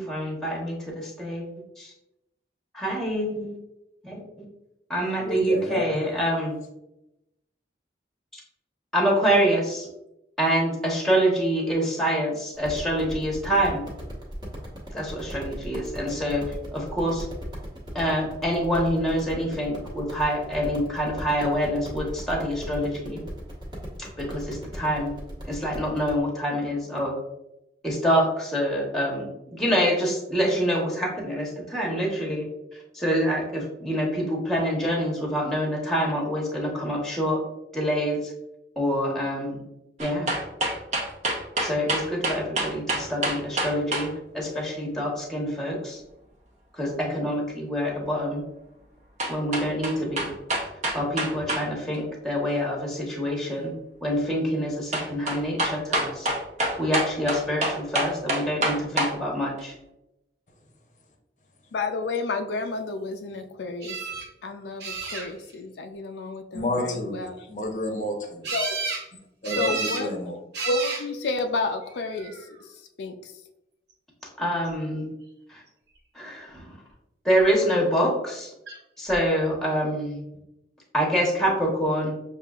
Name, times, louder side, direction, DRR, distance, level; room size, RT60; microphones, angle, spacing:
voice 1, 0.0-0.7 1.2-1.5 2.7-3.5 4.0-4.2 4.9-6.6 8.3-8.4 8.9-9.9 10.4-13.8 14.9-17.2 17.9-23.2 24.2-25.1 25.4-27.1 27.8-32.4 32.9-37.4 37.7-38.3 38.8-39.6 40.0-40.3 41.6-44.1 44.3-46.0 46.7-48.4 49.3-50.3 50.9-53.7 54.0-56.3 56.8-59.7 74.4-75.1 75.5-75.6 76.1-76.7 77.2-78.5 79.0-80.2 80.9-82.2, equal, 5° left, -2 dB, 1.0 m, -26 dB
voice 2, 5.1-6.0 66.5-68.5 69.4-70.3, left 1 dB, 45° left, 2 dB, 0.7 m, -30 dB
sound 1, 12.5-26.2, equal, 25° right, 1.0 m, -38 dB
sound 2, 40.0-44.1 49.2-51.7 51.9-52.0 54.9-59.1 59.6-59.7, right 1 dB, 40° right, 0.6 m, -26 dB
voice 3, 61.7-64.1 64.4-67.5 68.5-68.8 69.6-70.2 70.6-73.4, left 3 dB, 80° left, 6 dB, 0.4 m, -31 dB
sound 3, 63.8-64.3 64.8-65.5 68.4-69.0 69.4-70.1 70.5-71.0 72.0-72.4 78.7-78.8 79.1-79.2, right 4 dB, 75° right, 1.1 m, -31 dB
6.6 x 2.7 x 2.3 m, 0.89 s
head